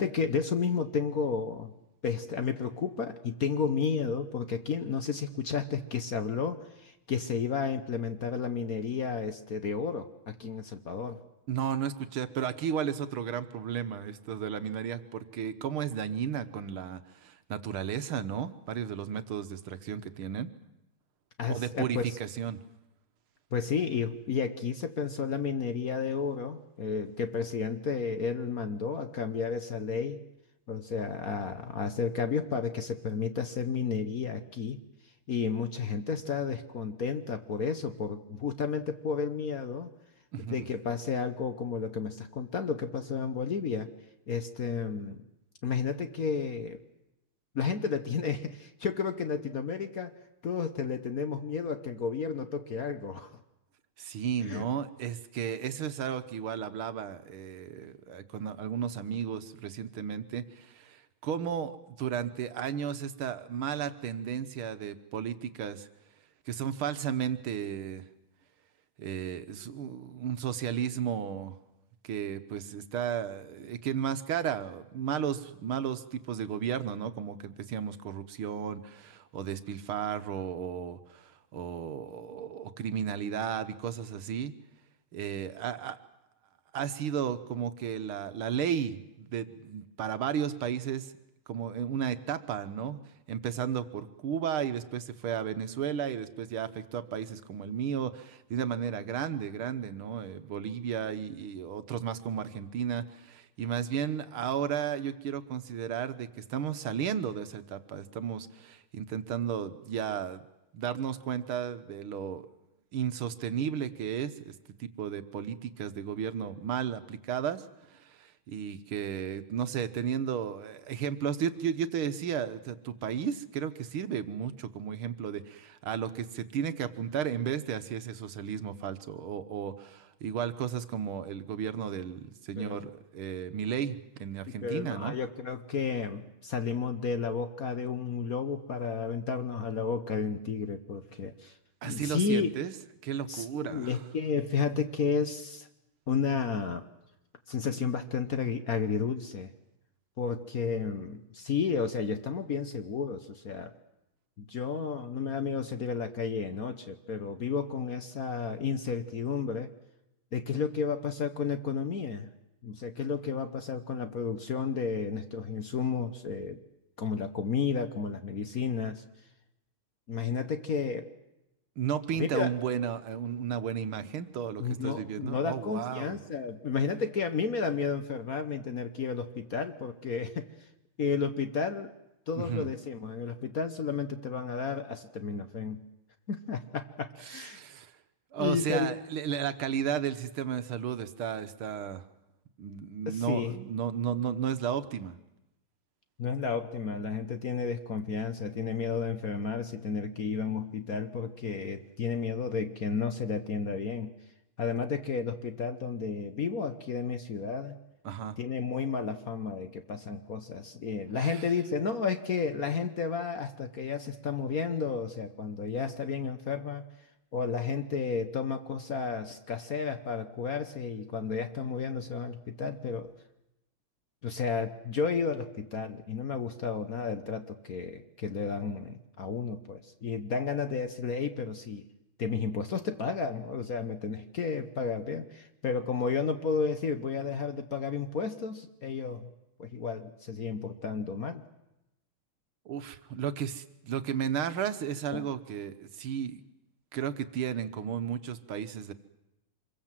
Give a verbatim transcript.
De que de eso mismo tengo, este, me preocupa y tengo miedo, porque aquí no sé si escuchaste que se habló que se iba a implementar la minería, este, de oro aquí en El Salvador. No, no escuché, pero aquí igual es otro gran problema esto de la minería, porque cómo es dañina con la naturaleza, ¿no? Varios de los métodos de extracción que tienen, o de As- eh, pues purificación. Pues sí, y, y aquí se pensó la minería de oro, eh, que el presidente él mandó a cambiar esa ley, o sea, a, a hacer cambios para que se permita hacer minería aquí. Y mucha gente está descontenta por eso, por, justamente por el miedo de que pase algo como lo que me estás contando, que pasó en Bolivia. Este, imagínate que la gente le tiene, yo creo que en Latinoamérica todos te- le tenemos miedo a que el gobierno toque algo. Sí, ¿no? Es que eso es algo que igual hablaba eh, con a- algunos amigos recientemente, cómo durante años esta mala tendencia de políticas que son falsamente eh, es u- un socialismo que pues está, eh, que enmascara malos, malos tipos de gobierno, ¿no? Como que decíamos corrupción o despilfarro o, o- o criminalidad y cosas así, eh, ha, ha- ha sido como que la, la ley de, para varios países como en una etapa, ¿no? Empezando por Cuba y después se fue a Venezuela y después ya afectó a países como el mío de una manera grande, grande, ¿no? Eh, Bolivia y, y otros más como Argentina. Y más bien ahora yo quiero considerar de que estamos saliendo de esa etapa, estamos intentando ya darnos cuenta de lo insostenible que es este tipo de políticas de gobierno mal aplicadas y que, no sé, teniendo eh, ejemplos, yo, yo- yo te decía, o sea, tu país creo que sirve mucho como ejemplo de a lo que se tiene que apuntar en vez de hacia ese socialismo falso o, o igual cosas como el gobierno del Pero, señor eh, Milei en pero Argentina, no, yo ¿no? creo que salimos de la boca de un lobo para aventarnos a la boca de un tigre, porque ¿Así lo sí, sientes? ¡Qué locura! sí, es que fíjate que es una sensación bastante agri- agridulce, porque mm, sí, o sea, ya estamos bien seguros, o sea, yo no me da miedo salir a la calle de noche, pero vivo con esa incertidumbre de qué es lo que va a pasar con la economía, o sea, qué es lo que va a pasar con la producción de nuestros insumos, eh, como la comida, como las medicinas. Imagínate que No a mí me pinta un da- buena, un- una buena imagen todo lo que estás no, viviendo. no Oh, da wow. confianza. Imagínate que a mí me da miedo enfermarme y tener que ir al hospital, porque en el hospital, todos lo decimos, en el hospital solamente te van a dar acetaminofén. O Y sea, el, le- le- la calidad del sistema de salud está, está, no, sí, no, no, no, no es la óptima. no es la óptima. La gente tiene desconfianza, tiene miedo de enfermarse y tener que ir a un hospital porque tiene miedo de que no se le atienda bien. Además de que el hospital donde vivo, aquí de mi ciudad, Ajá. tiene muy mala fama de que pasan cosas. Eh, la gente dice, no, es que la gente va hasta que ya se está muriendo, o sea, cuando ya está bien enferma, o la gente toma cosas caseras para curarse y cuando ya está muriendo se van al hospital, pero... O sea, yo he ido al hospital y no me ha gustado nada el trato que, que le dan a uno, pues. Y dan ganas de decirle, hey, pero si de mis impuestos te pagan, o sea, me tenés que pagar bien. Pero como yo no puedo decir, voy a dejar de pagar impuestos, ellos, pues igual se siguen portando mal. Uf, lo que, s- lo que me narras es algo que sí creo que tienen en común muchos países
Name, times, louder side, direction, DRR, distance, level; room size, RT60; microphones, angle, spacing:
voice 1, 0.0-1.7 2.0-11.2 21.4-22.2 23.5-30.2 30.7-34.8 35.3-39.9 40.4-43.9 44.3-45.2 45.6-46.8 47.5-50.1 50.4-53.3 54.4-54.6 132.6-132.8 134.5-141.6 141.8-142.5 143.3-145.7 146.1-146.9 147.5-149.5 150.2-153.7 154.4-159.7 160.3-162.3 162.6-166.6 167.0-169.0 170.1-171.1 172.2-172.5 174.6-180.5 181.0-181.9 182.3-185.8 186.3-187.6 188.4-189.0 193.1-193.6 196.2-204.1 204.6-207.8 208.4-216.8 217.3-223.1 224.2-231.8 232.2-239.3 239.6-241.4 245.1-245.3, left 6 dB, 50° left, 10 dB, 1.2 m, -32 dB
voice 2, 11.5-20.5 21.5-22.6 40.3-40.7 54.0-65.9 66.5-68.0 69.0-71.6 72.0-84.5 85.1-86.0 86.7-91.1 91.5-93.0 93.3-110.4 110.7-112.5 112.9-114.5 114.8-117.6 117.9-135.1 141.8-142.7 143.0-143.9 171.8-176.2 182.4-182.7 187.3-187.9 188.3-192.0 192.6-195.2 208.1-208.4 211.2-211.5 242.7-246.4 246.9-248.9, right 8 dB, 75° right, 11 dB, 1.9 m, -34 dB
26.0 x 22.0 x 7.5 m, 0.91 s
omnidirectional pair, 2.4 m